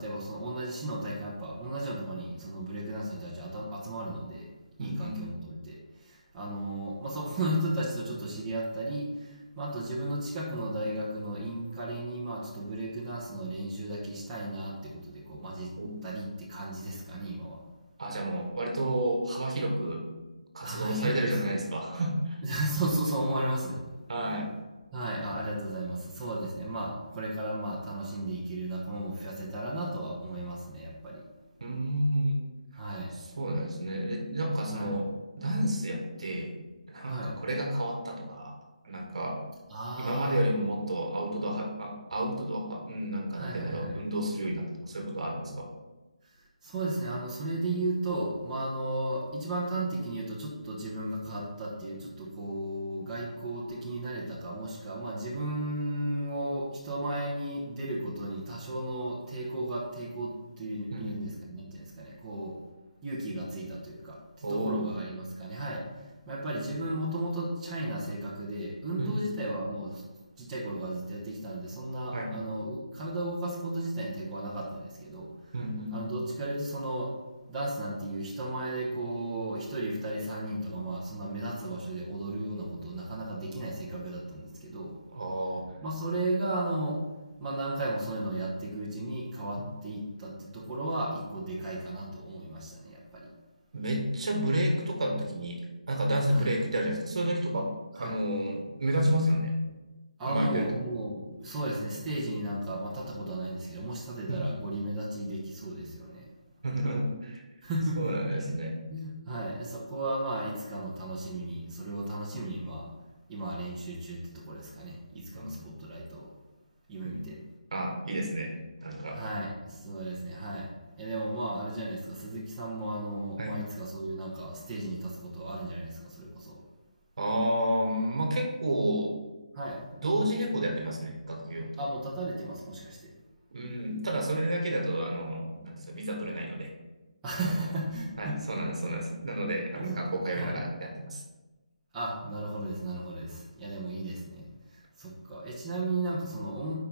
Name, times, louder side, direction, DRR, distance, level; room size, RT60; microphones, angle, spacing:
voice 1, 0.0-4.5 4.8-15.7 16.0-17.6 20.6-21.4 22.4-23.8 24.2-24.4 24.9-31.2 32.7-33.2 34.7-34.9 37.1-37.4 39.7-40.4 43.3-44.0 46.6-62.5 63.0-65.8 66.3-70.0 70.4-75.5 75.9-77.1 77.5-85.0 85.8-87.0 87.4-93.3 96.3-96.5 97.9-98.1 100.2-106.3 107.6-108.1 108.5-108.6 108.9-112.9 113.3-116.3 116.9-117.4 119.1-120.7 121.0-126.6 129.5-129.8 131.8-133.1 137.2-138.4 138.9-139.0 139.8-140.0 140.4-140.6 141.9-146.7, right 1 dB, 10° right, -9 dB, 1.1 m, -35 dB
voice 2, 4.8-5.2 15.8-16.0 18.0-20.0 20.5-22.4 24.1-24.5 31.6-32.4 33.2-36.5 36.9-38.5 38.8-39.4 40.0-45.7 60.9-61.3 64.4-64.8 69.0-69.3 72.1-72.4 75.5-76.2 85.1-85.8 89.6-89.7 93.7-95.6 95.9-99.6 100.3-100.7 104.3-104.5 106.6-107.4 108.0-108.8 115.3-115.6 117.0-117.3 117.7-118.5 118.8-119.2 123.4-123.6 127.2-129.2 130.0-131.7 133.5-136.7 137.4-137.7 138.2-141.2, right 1 dB, 55° right, 2 dB, 1.4 m, -31 dB
5.6 x 5.2 x 5.6 m, 1.1 s
hypercardioid pair, 175°, 4 cm